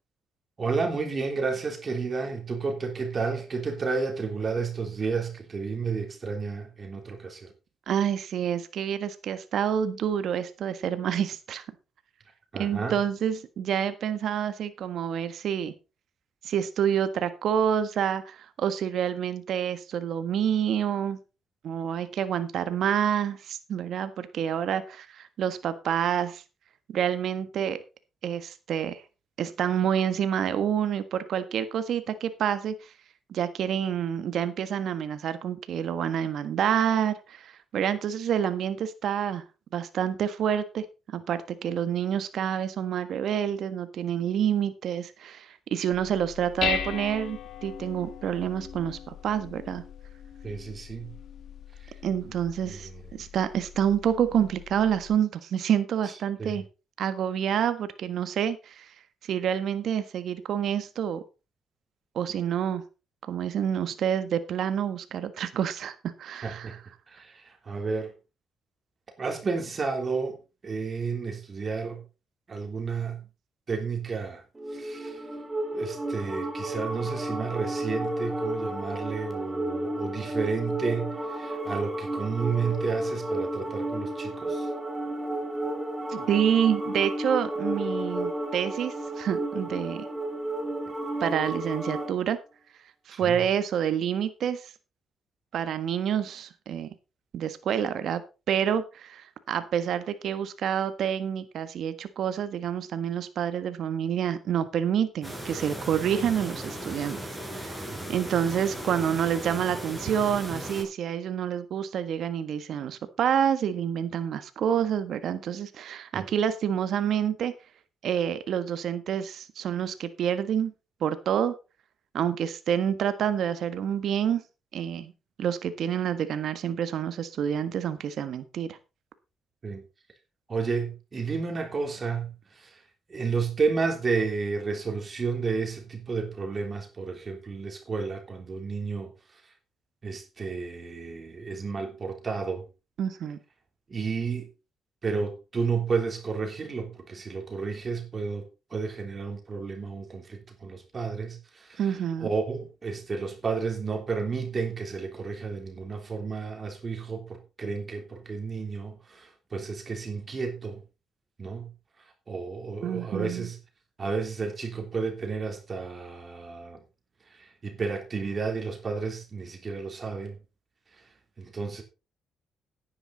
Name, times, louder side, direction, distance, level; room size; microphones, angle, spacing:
voice 1, 0.6-7.5 12.5-13.0 50.4-51.1 51.8-51.9 52.7-53.3 56.4-56.6 66.4-66.8 67.1-68.1 69.2-72.0 72.5-73.2 73.7-74.4 74.7-75.3 75.7-84.7 93.1-93.4 107.9-108.2 116.1-116.3 129.6-129.8 130.5-132.8 133.1-139.5 140.0-142.6 143.9-144.5 145.0-160.8 161.4-161.7 162.3-163.6 164.0-166.8 167.3-170.4 171.4-171.8, right 4 dB, 40° right, 3.3 m, -32 dB
voice 2, 7.9-11.7 12.5-15.7 16.4-21.2 21.6-26.4 26.9-27.8 28.2-29.0 29.4-32.9 33.3-39.4 39.7-49.8 52.0-56.6 57.0-58.9 59.2-61.2 62.1-62.8 63.3-66.7 86.1-90.1 91.2-92.4 93.1-94.7 95.5-96.9 97.3-98.2 98.5-117.5 118.0-120.7 121.0-121.5 122.1-124.4 124.7-125.1 125.4-128.8 143.0-143.4 151.8-152.3 162.8-163.5, right 9 dB, 70° right, 1.5 m, -28 dB
Dishes pots and pans, 45.9-55.2, left 8 dB, 60° left, 1.7 m, -38 dB
sound 1, 74.6-92.1, right 1 dB, 20° right, 2.8 m, -32 dB
sound 2, 105.2-110.8, right 1 dB, ahead, 5.5 m, -37 dB
10.5 x 9.7 x 4.1 m
cardioid pair, 90°, 0 cm